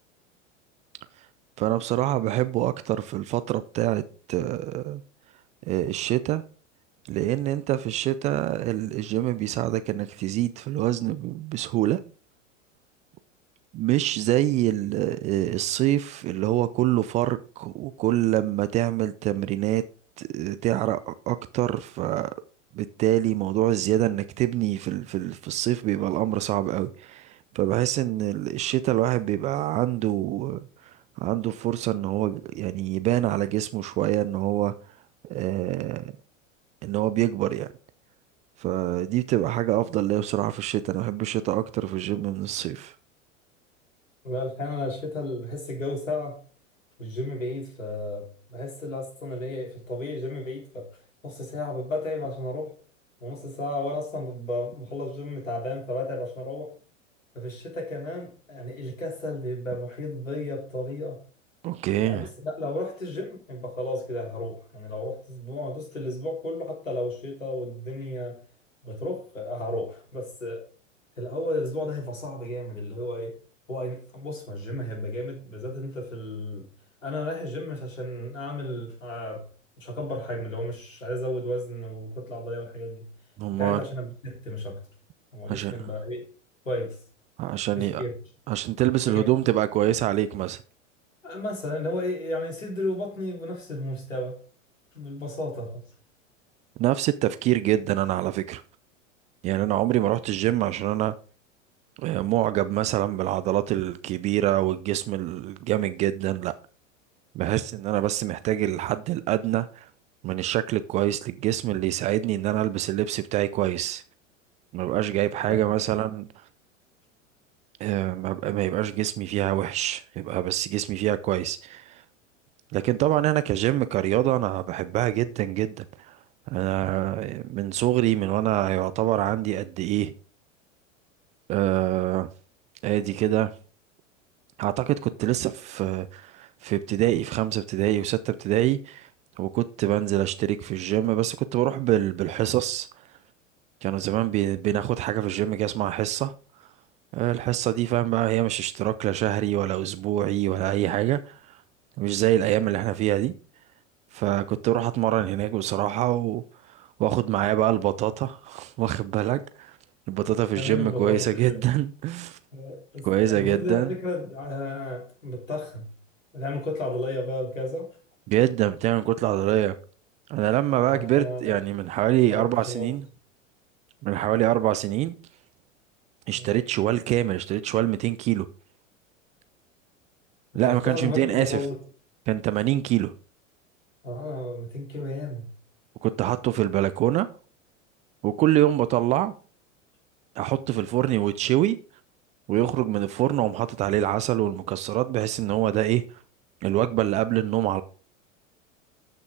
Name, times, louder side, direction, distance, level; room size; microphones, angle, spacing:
voice 1, 1.6-4.0 4.3-5.0 5.7-6.4 7.1-12.0 13.7-19.8 20.2-22.3 22.7-30.7 31.2-34.7 35.3-36.1 36.8-37.7 38.6-42.9 61.6-62.3 83.4-83.8 85.5-85.7 87.4-88.0 88.5-90.6 96.8-98.6 99.4-101.1 102.0-106.5 107.4-109.9 110.2-114.0 114.7-116.3 117.8-122.0 122.7-126.2 126.5-130.1 131.5-132.3 132.8-133.5 134.6-139.1 139.4-142.9 143.8-146.3 147.1-151.4 152.0-153.3 154.1-156.4 156.7-159.8 160.1-162.4 163.0-163.9 168.3-169.7 170.3-173.0 174.0-175.1 176.3-178.5 180.5-181.6 182.3-183.1 186.0-187.3 188.2-189.3 190.4-191.8 192.5-196.0 196.6-197.8, right 14 dB, 20° right, 0.3 m, -25 dB
voice 2, 44.2-46.4 47.0-50.9 51.2-52.7 53.2-56.7 57.4-61.2 62.0-68.4 68.8-70.6 71.2-73.3 73.7-76.7 77.0-79.4 79.8-83.1 83.5-84.8 85.3-86.2 86.7-87.0 87.8-88.2 89.1-89.3 91.2-94.4 94.9-95.8 115.5-116.0 160.5-161.6 162.5-165.9 166.3-167.9 170.7-171.6 172.2-172.9 176.3-176.5 180.5-181.8 184.0-185.5, left 1 dB, 85° left, 3.6 m, -33 dB
13.5 x 5.9 x 3.6 m
figure-of-eight pair, 90°, 38 cm